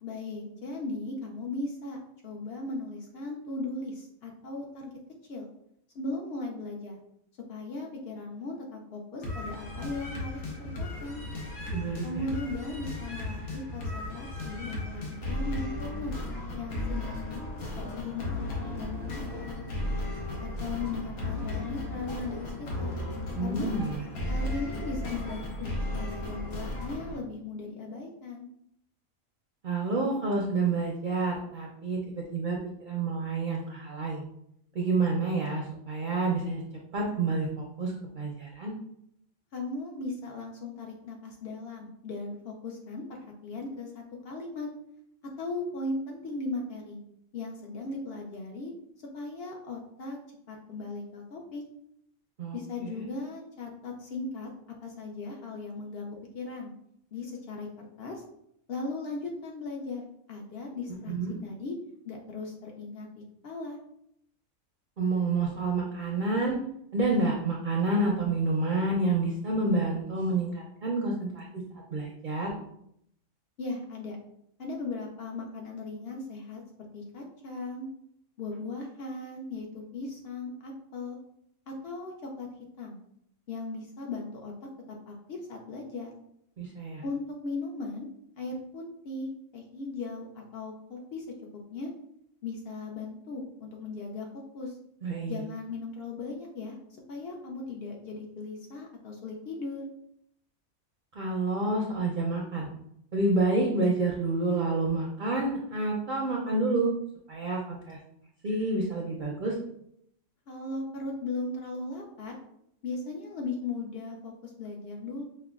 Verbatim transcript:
Baik, jadi kamu bisa coba menuliskan to-do list atau target kecil sebelum mulai belajar, supaya pikiranmu tetap fokus pada apa yang harus dikerjakan. Kamu juga bisa melatih konsentrasi dengan mindfulness yang singkat seperti memperhatikan nafas atau melihat pelajaran dari sekitar. Karena hal ini bisa membantu supaya jadwalnya lebih mudah diabaikan. Lalu kalau sudah belajar, tapi tiba-tiba pikiran melayang ke hal lain, bagaimana ya supaya bisa cepat kembali fokus ke pelajaran? Kamu bisa langsung tarik napas dalam dan fokuskan perhatian ke satu kalimat atau poin penting di materi yang sedang dipelajari supaya otak cepat kembali ke topik. Bisa Oke, juga catat singkat apa saja hal yang mengganggu pikiran di secari kertas, lalu lanjutkan belajar agar distraksi mm-mm. tadi nggak terus teringat di kepala. Ngomong-ngomong soal makanan, ada nggak makanan atau minuman yang bisa membantu meningkatkan konsentrasi saat belajar? Ya, ada. Ada beberapa makanan ringan sehat seperti kacang, buah-buahan, yaitu pisang, apel, atau coklat hitam yang bisa bantu otak tetap aktif saat belajar. Bisa ya? Untuk minuman, air putih, teh hijau, atau kopi secukupnya bisa bantu untuk menjaga fokus. Baik. Jangan minum terlalu banyak ya, supaya kamu tidak jadi gelisah atau sulit tidur. Kalau soal jam makan, lebih baik belajar dulu lalu makan atau makan dulu supaya konsentrasi bisa lebih bagus. Kalau perut belum terlalu lapar, biasanya lebih mudah fokus belajar dulu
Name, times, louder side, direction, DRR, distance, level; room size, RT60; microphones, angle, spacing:
voice 1, 0.0-2.0 2.2-4.9 5.3-5.5 5.9-7.0 7.5-11.2 12.0-16.2 16.5-17.1 17.8-19.7 20.4-23.0 23.4-23.7 24.3-28.5 39.5-44.7 45.2-47.0 47.3-48.7 49.1-50.2 50.5-51.6 52.5-54.5 54.8-56.7 57.1-58.2 58.7-61.1 61.4-61.7 62.1-63.1 63.4-63.8 73.6-74.2 74.6-76.6 76.9-77.9 78.4-81.2 81.7-82.5 82.8-83.0 83.5-86.1 87.0-88.1 88.4-91.3 91.5-91.9 92.4-94.3 94.5-94.8 95.3-96.8 97.1-99.8 110.5-112.4 112.8-115.2, left 3 dB, 60° left, 0 dB, 0.7 m, -37 dB
sound 1, 9.2-27.2, left 2 dB, 85° left, 1.2 m, -35 dB
voice 2, 11.7-12.3 23.3-24.1 29.6-34.2 34.7-36.6 36.9-38.7 52.4-53.0 61.1-61.4 65.0-66.6 66.9-71.6 71.9-72.5 86.6-87.0 95.0-95.4 101.1-102.7 103.1-106.9 107.3-108.0 108.4-109.5, right 3 dB, 55° right, -1 dB, 0.6 m, -29 dB
5.5 x 2.2 x 2.3 m, 0.74 s
omnidirectional pair, 1.3 m